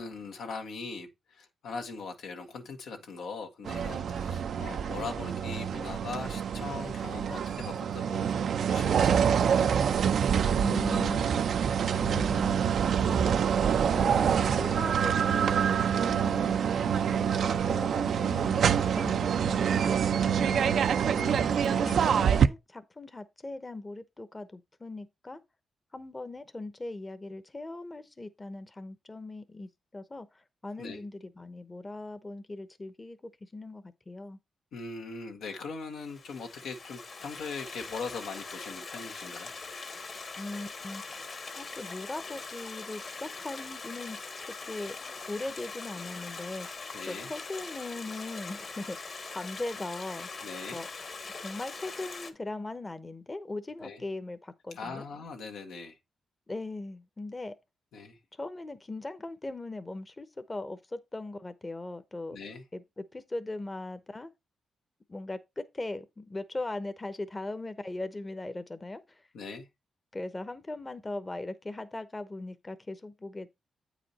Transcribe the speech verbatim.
는 사람이 많아진 것 같아요, 이런 콘텐츠 같은 거. 근데 어 뭐라고 이 문화가 시청 경험을 어떻게 바꿨다고 보시는지. Should we go get a quick look the other side? 작품 자체에 대한 몰입도가 높으니까 한 번에 전체 이야기를 체험할 수 있다는 장점이 있어서 많은 네. 분들이 많이 몰아보기를 즐기고 계시는 것 같아요. 음 네. 그러면은 좀 어떻게 좀 평소에 이렇게 몰아서 많이 보시는 편이신가요? 음 사실 몰아보기를 시작한 지는 그렇게 오래되지는 않았는데 이제 네. 최근에는 밤새서 네. 어 정말 최근 드라마는 아닌데 오징어 네. 게임을 봤거든요. 아 네네네. 네. 근데 네. 처음에는 긴장감 때문에 멈출 수가 없었던 것 같아요. 또 네. 에 에피소드마다 뭔가 끝에 몇 초 안에 다시 다음 회가 이어집니다 이러잖아요. 네. 그래서 한 편만 더 막 이렇게 하다가 보니까 계속 보게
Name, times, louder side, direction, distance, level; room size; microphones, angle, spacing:
voice 1, 0.0-9.8 21.1-22.2 30.8-31.0 34.7-39.5 46.9-47.3 50.4-50.8 53.8-54.0 54.7-56.0 57.9-58.2 62.3-62.6 69.3-69.7, left 4 dB, 90° left, 1.5 m, -41 dB
sound 1, 3.7-22.5, right 7 dB, 70° right, 0.5 m, -26 dB
voice 2, 10.6-11.4 12.0-12.7 13.0-13.4 13.9-20.8 21.7-25.4 25.9-34.4 40.4-45.0 45.3-46.7 47.1-50.3 50.7-50.9 51.3-55.0 56.5-57.6 58.4-62.4 62.7-64.3 65.1-69.2 70.1-73.5, left 2 dB, 20° left, 0.8 m, -39 dB
Stream, 36.0-52.3, left 4 dB, 50° left, 1.5 m, -42 dB
8.6 x 5.0 x 4.1 m
cardioid pair, 90°, 0 cm